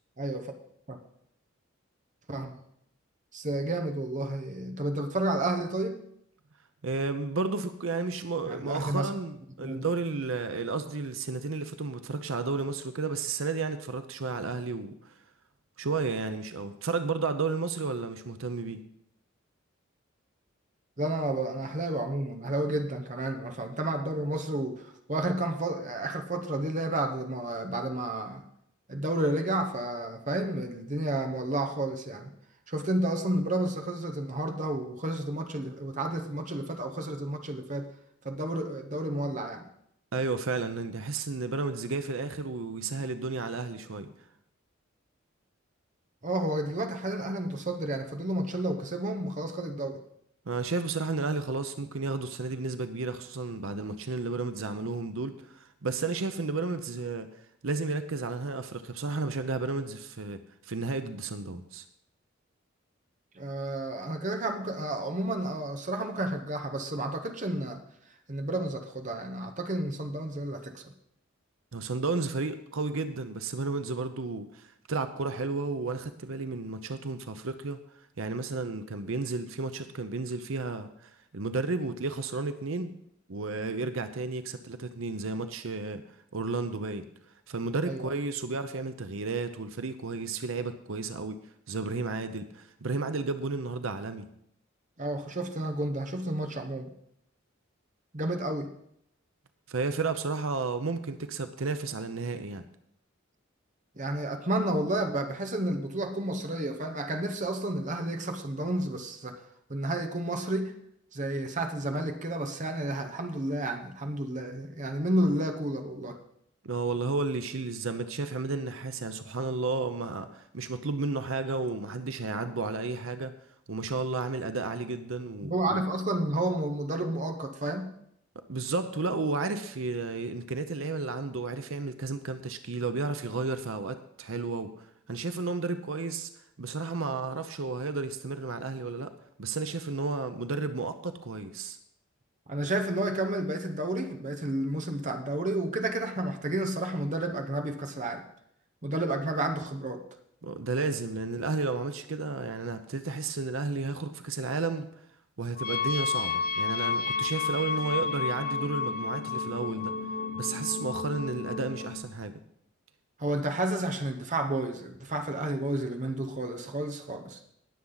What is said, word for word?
ايوه فاهم فاهم فاهم. بس جامد والله. طب انت بتتفرج على الاهلي طيب؟ آه، برضو في الك- يعني مش م- يعني الاهلي مثلا. مؤخرا الدوري ال- ال- قصدي السنتين اللي فاتوا ما بتفرجش على دوري مصر وكده، بس السنه دي يعني اتفرجت شويه على الاهلي وشويه، يعني مش قوي. بتتفرج برضو على الدوري المصري ولا مش مهتم بيه؟ لا انا انا اهلاوي عموما، اهلاوي جدا كمان. انا فمتابع الدوري المصري و... واخر كام ف... اخر فتره دي اللي هي بعد ما بعد ما الدوري رجع ف... فاهم الدنيا مولعه خالص يعني. شفت انت اصلا بيراميدز خسرت النهارده وخسرت الماتش اللي واتعادلت الماتش اللي فات او خسرت الماتش اللي فات. فالدوري الدوري مولع يعني. ايوه فعلا، انا احس ان بيراميدز جاي في الاخر ويسهل الدنيا على الاهلي شويه. اه هو دلوقتي حاليا الاهلي متصدر يعني، فاضل له ماتشين لو كسبهم وخلاص خد الدوري. انا شايف بصراحه ان الاهلي خلاص ممكن ياخدوا السنه دي بنسبه كبيره، خصوصا بعد الماتشين اللي بيراميدز عملوهم دول. بس انا شايف ان بيراميدز آه، لازم يركز على نهائي افريقيا. بصراحه انا بشجع بيراميدز في في النهائي ضد سان داونز. آه انا كده كده ممكن آه عموما آه الصراحه ممكن اشجعها، بس ما اعتقدش ان ان بيراميدز هتاخدها يعني. اعتقد ان صن داونز هي اللي هتكسب. هو سان داونز فريق قوي جدا، بس بيراميدز برضو بتلعب كرة حلوة، وانا خدت بالي من ماتشاتهم في افريقيا. يعني مثلا كان بينزل في ماتشات كان بينزل فيها المدرب وتلاقيه خسران اتنين ويرجع تاني يكسب تلاتة اتنين، زي ماتش آه، اورلاندو باين. فالمدرب ايوه كويس وبيعرف يعمل تغييرات، والفريق كويس فيه لعيبة كويسة قوي زي ابراهيم عادل. ابراهيم عادل جاب جون النهارده عالمي. اه شفت انا الجون ده، شفت الماتش عموما جامد قوي. فهي فرقة بصراحة ممكن تكسب تنافس على النهائي يعني. يعني اتمنى والله، ب- بحس ان البطوله تكون مصريه فاهم. أنا كان نفسي اصلا الاهلي يكسب صن داونز بس والنهائي يكون مصري زي ساعه الزمالك كده. بس يعني الحمد لله يعني الحمد لله يعني منه لله كولر والله. اه والله هو اللي يشيل الذنب. انت شايف عماد النحاس يعني سبحان الله، ما مش مطلوب منه حاجة ومحدش هيعاتبه على أي حاجة، وما شاء الله عامل أداء عالي جدا هو و... عارف اصلا ان هو م- مدرب مؤقت فاهم. بالظبط. ولا وعارف ي- إمكانيات اللعيبة اللي عنده، وعارف يعمل كذا كام تشكيلة، وبيعرف يغير في أوقات حلوة و... أنا شايف إن هو مدرب كويس بصراحة. ما أعرفش هو هيقدر يستمر مع الأهلي ولا لأ، بس أنا شايف إن هو مدرب مؤقت كويس. انا شايف ان هو يكمل بقيه الدوري، بقيه الموسم بتاع الدوري. وكده كده احنا محتاجين الصراحه مدرب اجنبي في كاس العالم، مدرب اجنبي عنده خبرات. ده لازم، لأن الأهلي لو ما عملش كده يعني أنا ابتديت أحس إن الأهلي هيخرج في كأس العالم وهتبقى الدنيا صعبة. يعني أنا كنت شايف في الأول إن هو يقدر يعدي دور المجموعات اللي في الأول ده، بس حاسس مؤخرا إن الأداء مش أحسن حاجة. هو انت حاسس عشان الدفاع بايظ، الدفاع في الاهلي بايظ اليومين دول خالص خالص خالص.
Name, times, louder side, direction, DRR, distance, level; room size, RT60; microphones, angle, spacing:
voice 1, 0.2-0.5 0.9-1.0 2.3-2.6 3.3-6.0 8.5-9.1 9.6-9.8 21.0-28.4 28.9-32.3 32.7-37.9 38.2-39.6 46.2-50.0 63.3-67.8 68.3-70.9 87.9-88.1 95.0-96.9 98.1-98.7 104.0-109.4 109.7-110.7 111.1-116.2 125.4-127.9 142.5-148.2 148.8-150.1 163.2-167.4, right 1 dB, 40° right, 5 dB, 1.1 m, -31 dB
voice 2, 6.8-14.9 15.8-18.8 40.1-44.1 50.5-57.3 57.6-61.8 71.7-77.8 78.2-80.9 81.3-82.9 83.3-86.0 86.3-87.0 87.5-91.4 91.7-94.3 99.7-102.6 116.6-123.3 123.7-125.8 128.5-136.3 136.6-139.1 139.4-141.8 150.4-154.9 155.4-159.9 160.3-162.3, right 3 dB, 85° right, 10 dB, 0.8 m, -32 dB
sound 1, 155.6-162.0, left 5 dB, 45° left, 1.0 m, -31 dB
19.5 x 7.3 x 4.0 m, 0.73 s
head